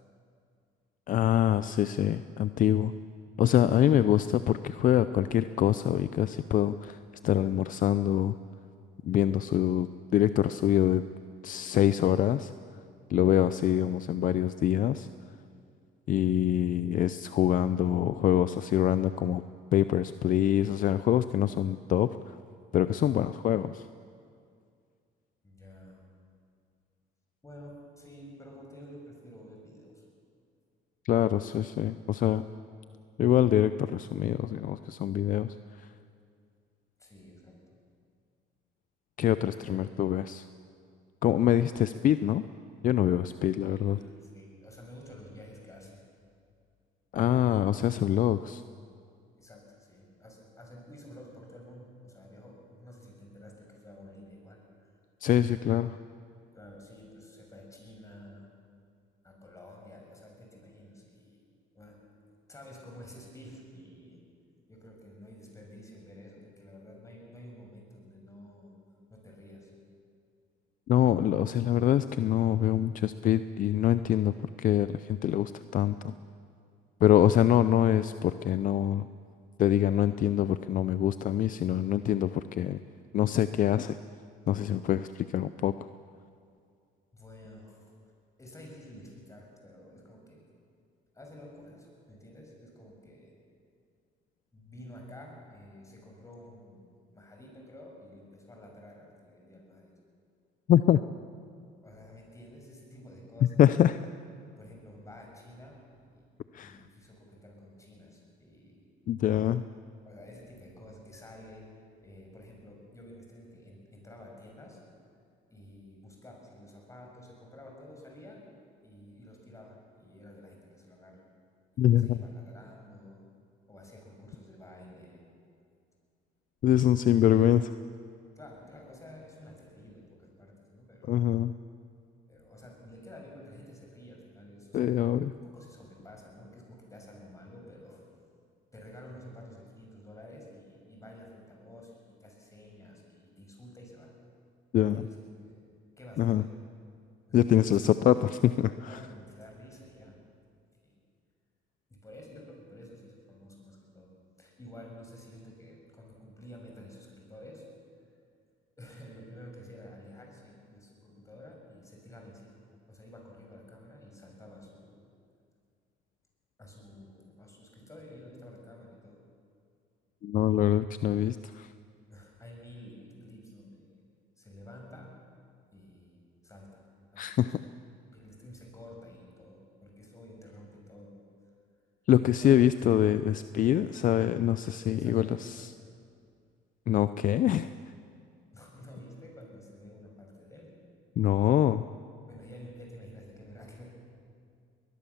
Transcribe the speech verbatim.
Ah, sí, sí, antiguo. O sea, a mí me gusta porque juega cualquier cosa y casi puedo estar almorzando, viendo su directo resubido de seis horas. Lo veo así, digamos, en varios días. Y es jugando juegos así random como Papers, Please. O sea, juegos que no son top, pero que son buenos juegos. Ya. Bueno, sí, pero como te digo, yo prefiero ver videos. Claro, sí, sí. O sea, igual directos resumidos, digamos que son videos. Sí, exacto. ¿Qué otro streamer tú ves? Como me dijiste Speed, ¿no? Yo no veo Speed, la verdad. Sí, sí. O sea, me gustan los viajes que hace. Ah, o sea, hace vlogs. Exacto, sí. Hace, hace, hizo vlogs por todo el mundo. O sea, viajó. No sé si te enteraste que fue a Bolivia igual. Sí, sí, claro. Claro, sí, pues se fue a China, a Colombia, o sea, ya te imaginas. Y bueno, sabes cómo es Speed y yo creo que no hay desperdicio en ver eso, porque la verdad no hay, no hay un momento donde no, no te rías. No, lo- o sea, la verdad es que no veo mucho Speed y no entiendo por qué a la gente le gusta tanto. Pero, o sea, no, no es porque no te diga no entiendo porque no me gusta a mí, sino no entiendo porque no sé qué hace. No sé si me puede explicar un poco. Bueno, está difícil de explicar, pero es como que hace locuras, ¿me entiendes? Es como que vino acá, eh, se compró un majadito, creo, y le empezó a ladrar al que le vendía el majadito. O sea, ¿me entiendes? Ese tipo de cosas. O, por ejemplo, va a China y, y quiso coquetear con chinas. Y, Ya. o sea, ese tipo de cosas que sale. Eh, por ejemplo, yo vi un stream que en- entraba a tiendas y buscaba así los zapatos, se compraba todo, salía y, y los tiraba. Y era de la gente que se lo agarra. Y se Ya. iba ladrando o hacía concursos de baile. Es un sinvergüenza. Claro, claro, o sea, es un atrevido en pocas partes, ¿no? Pero Ajá. Pero, o sea, le queda bien porque la gente se ríe al final. Es, o Sí, sea, obvio. un poco se sobrepasa, ¿no? Que es como que te hace algo malo, pero te regala unos zapatos de quinientos dólares y, y baila frente a vos y te hace señas y te insulta y se va. ¿Me Ya. entiendes? Como que, ¿qué vas a Ajá. hacer? Ya Entonces, tienes el zapato. claro, como que te da risa y ya. Y, y por eso, yo creo que por eso se hizo famoso más que todo. Igual, no sé si viste que cuando cumplía meta de suscriptores, lo primero que hacía era alejarse de su computadora y se tiraba encima. O sea, iba corriendo a la cámara y saltaba a su, a su, a su escritorio, ahí donde estaba la cámara y todo. No, la verdad es que no he visto. Hay mil clips donde se levanta y salta hasta que el stream se corta y todo, porque eso interrumpe todo. Lo que sí he visto de, de Speed, ¿sabe? No sé si igual Sale las... llorando. ¿No qué? ¿No, no viste cuando se ve una parte de él? No. Bueno, ya, ya te imaginas de qué me va a creer.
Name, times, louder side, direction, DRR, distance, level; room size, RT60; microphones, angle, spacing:
voice 1, 1.1-2.9 3.4-8.3 9.0-11.0 11.4-12.5 13.1-15.1 16.1-19.4 19.7-22.4 22.7-23.9 31.0-32.4 33.2-35.9 39.2-40.5 41.2-42.4 42.8-44.0 47.1-48.6 55.2-56.0 70.9-74.3 74.6-76.1 77.0-79.1 79.6-82.8 83.1-84.0 84.5-85.7 100.7-101.0 103.6-104.0 106.5-106.8 109.1-109.6 121.8-122.2 126.6-127.7 131.1-131.5 134.7-135.3 144.7-145.1 146.2-146.4 147.3-148.7 170.2-171.7 177.2-177.6 182.1-185.7 186.9-187.7 191.2-191.8, left 11 dB, 55° left, 13 dB, 0.5 m, -25 dB
voice 2, 23.1-23.5 25.4-26.0 27.4-30.0 37.0-37.8 39.6-39.9 41.7-42.0 43.3-46.0 49.4-55.0 56.5-58.5 59.2-61.4 61.7-62.0 62.5-64.2 64.7-68.7 69.1-69.7 77.1-77.6 87.1-87.9 88.4-90.5 91.1-93.3 94.5-99.9 101.8-103.8 104.6-106.3 106.6-108.8 110.0-114.8 115.5-118.4 118.8-121.2 121.7-123.2 123.7-125.2 128.3-131.1 132.3-134.9 135.3-138.0 138.7-144.1 144.8-145.6 146.0-146.5 147.3-147.9 148.9-150.2 150.8-150.9 151.9-154.1 154.4-157.6 158.8-162.6 162.9-165.0 166.6-169.2 172.1-174.0 174.4-175.1 175.7-176.8 177.1-177.5 178.1-181.1 182.3-182.7 184.5-185.7 188.5-190.7 192.3-193.9, left 1 dB, 20° left, 0 dB, 6.5 m, -50 dB
21.5 x 20.0 x 7.2 m, 2.3 s
cardioid pair, 110°, 17 cm